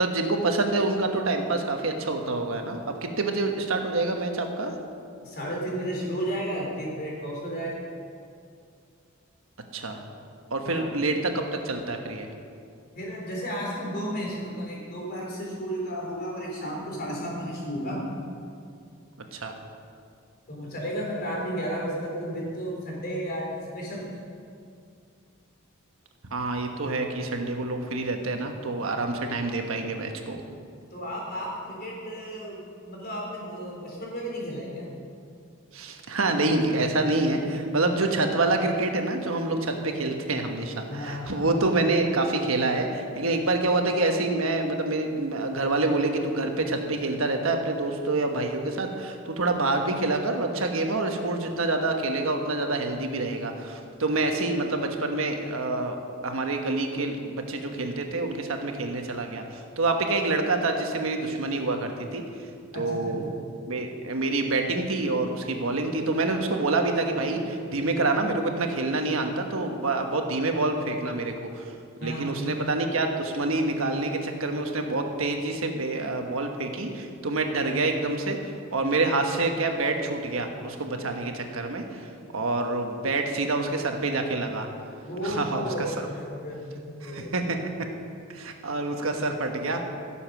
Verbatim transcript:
Sir जिनको पसंद है उनका तो टाइम पास काफ़ी अच्छा होता होगा, है ना। अब कितने बजे स्टार्ट हो जाएगा मैच आपका? साढ़े तीन बजे शुरू हो जाएगा, तीन बजे टॉस हो जाएगा। अच्छा, और फिर लेट तक कब तक चलता है फिर ये? फिर जैसे आज दो मैच है, मतलब एक दोपहर से शुरू का होगा और एक शाम को साढ़े सात बजे शुरू होगा। अच्छा, तो वो चलेगा फिर रात में ग्यारह बजे तक। तो दिन तो संडे आज स्पेशल। हाँ ये तो है कि संडे को लोग फ्री रहते हैं ना, तो आराम से टाइम दे पाएंगे मैच को। तो आप आप क्रिकेट मतलब आपने बचपन में भी नहीं खेला है क्या? हाँ नहीं, ऐसा नहीं है, मतलब जो छत वाला क्रिकेट है ना, जो हम लोग छत पे खेलते हैं हमेशा, वो तो मैंने काफ़ी खेला है। लेकिन एक बार क्या हुआ था कि ऐसे ही मैं, मतलब मेरे घर वाले बोले कि तू घर पे छत पे खेलता रहता है अपने दोस्तों या भाइयों के साथ, तो थोड़ा बाहर भी खेला कर, अच्छा गेम है और स्पोर्ट्स जितना ज़्यादा खेलेगा उतना ज़्यादा हेल्दी भी रहेगा। तो मैं ऐसे ही मतलब बचपन में आ, हमारे गली के बच्चे जो खेलते थे उनके साथ में खेलने चला गया। तो वहाँ पे क्या एक लड़का था जिससे मेरी दुश्मनी हुआ करती थी, तो मे, मेरी बैटिंग थी और उसकी बॉलिंग थी। तो मैंने उसको बोला भी था कि भाई धीमे कराना, मेरे को इतना खेलना नहीं आता, तो बहुत धीमे बॉल फेंकना मेरे को। लेकिन उसने पता नहीं क्या दुश्मनी निकालने के चक्कर में उसने बहुत तेज़ी से बॉल फेंकी, तो मैं डर गया एकदम से और मेरे हाथ से क्या बैट छूट गया उसको बचाने के चक्कर में, और बैट सीधा उसके सर पे जाके लगा। हाँ उसका सर और उसका सर फट गया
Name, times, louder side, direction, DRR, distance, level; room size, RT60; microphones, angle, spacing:
voice 1, 0.0-4.7 9.7-10.0 10.5-12.3 19.3-19.5 26.3-30.4 35.7-56.0 56.2-62.2 62.7-63.3 63.7-71.7 72.0-84.7 85.2-85.9 87.0-87.9 88.3-89.8, right 2 dB, 80° right, 4 dB, 1.3 m, -27 dB
voice 2, 5.2-7.8 10.6-10.9 13.0-18.0 20.5-24.0 30.9-32.6 32.8-34.9 40.9-41.6 62.7-63.2 72.0-72.5 85.0-87.3, equal, 50° left, -3 dB, 3.5 m, -33 dB
15.5 x 7.4 x 6.1 m, 2.3 s
head